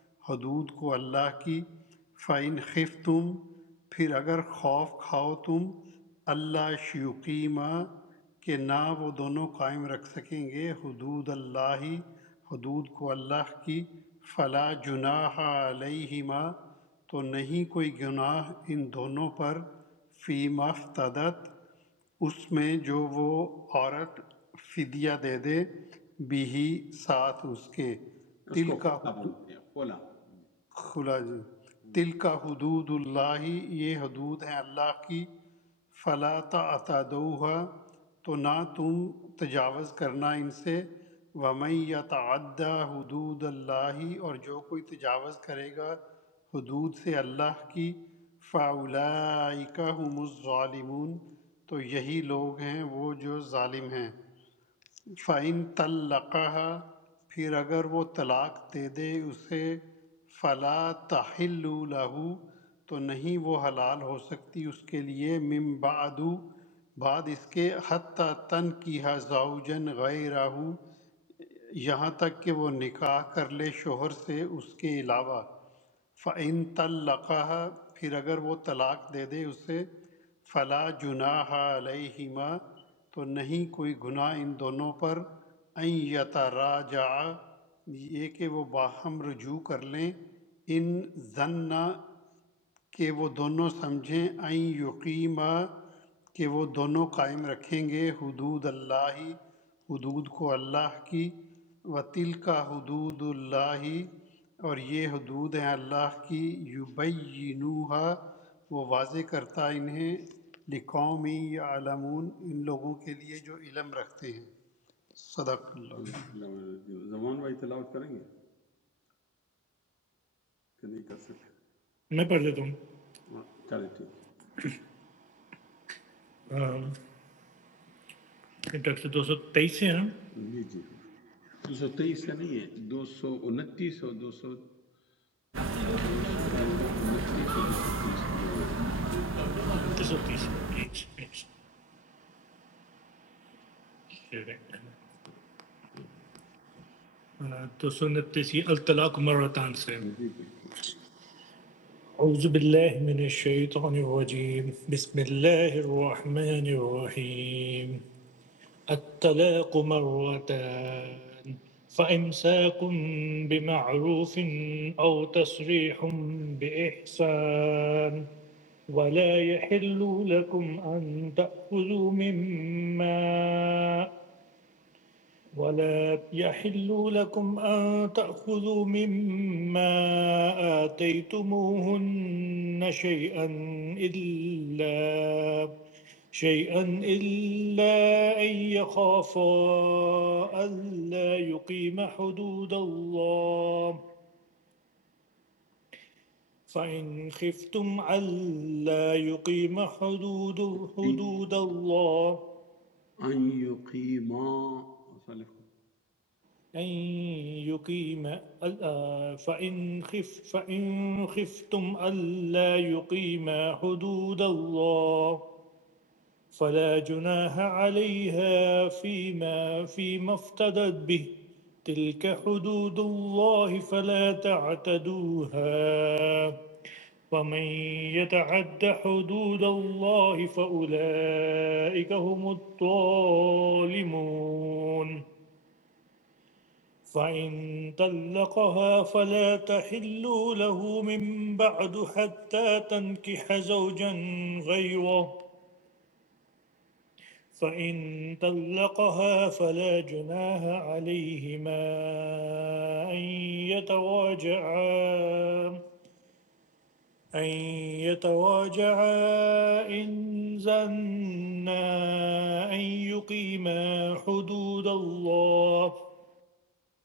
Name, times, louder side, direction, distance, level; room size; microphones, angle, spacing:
voice 1, 0.2-1.7 2.2-3.4 3.9-5.8 6.3-7.9 8.4-12.0 12.5-13.9 14.2-16.6 17.1-19.7 20.2-21.4 22.2-24.1 24.6-25.7 26.2-28.0 28.5-29.0 30.7-31.4 31.9-35.3 36.0-37.7 38.2-40.9 41.3-46.0 46.5-48.0 48.4-51.2 51.7-54.1 55.1-56.8 57.3-59.8 60.3-62.4 62.9-66.4 67.0-70.8 71.5-75.4 76.2-79.9 80.5-82.6 83.2-85.3 85.8-87.4 87.9-90.1 90.7-92.0 92.9-95.7 96.3-99.4 99.9-101.3 101.8-104.1 104.6-108.2 108.7-110.2 110.7-114.5 115.2-116.3, left 3 dB, 35° left, 0.9 m, -31 dB
voice 2, 28.5-30.0 30.3-30.4 31.8-32.0 116.0-118.2 120.8-121.2 123.3-124.1 130.4-130.9 131.5-134.6 135.7-139.0 145.3-145.4 145.9-146.1 150.0-150.7 201.0-201.2 203.2-205.5, left 2 dB, 55° left, 1.2 m, -35 dB
voice 3, 122.1-122.8 124.6-124.8 125.9-126.0 126.5-127.0 128.6-130.2 139.7-141.5 144.1-144.9 146.7-146.8 147.4-150.0 150.8-158.0 158.9-161.6 161.9-168.3 168.9-174.1 175.5-185.7 186.3-194.0 195.9-196.0 196.7-202.4 206.7-215.4 216.6-221.3 221.9-226.6 226.8-235.2 237.1-245.3 247.2-247.3 247.6-255.8 257.3-265.9, right 2 dB, 35° right, 0.9 m, -28 dB
sound 1, 135.5-140.9, right 2 dB, 65° right, 1.3 m, -31 dB
28.0 x 21.5 x 7.8 m
head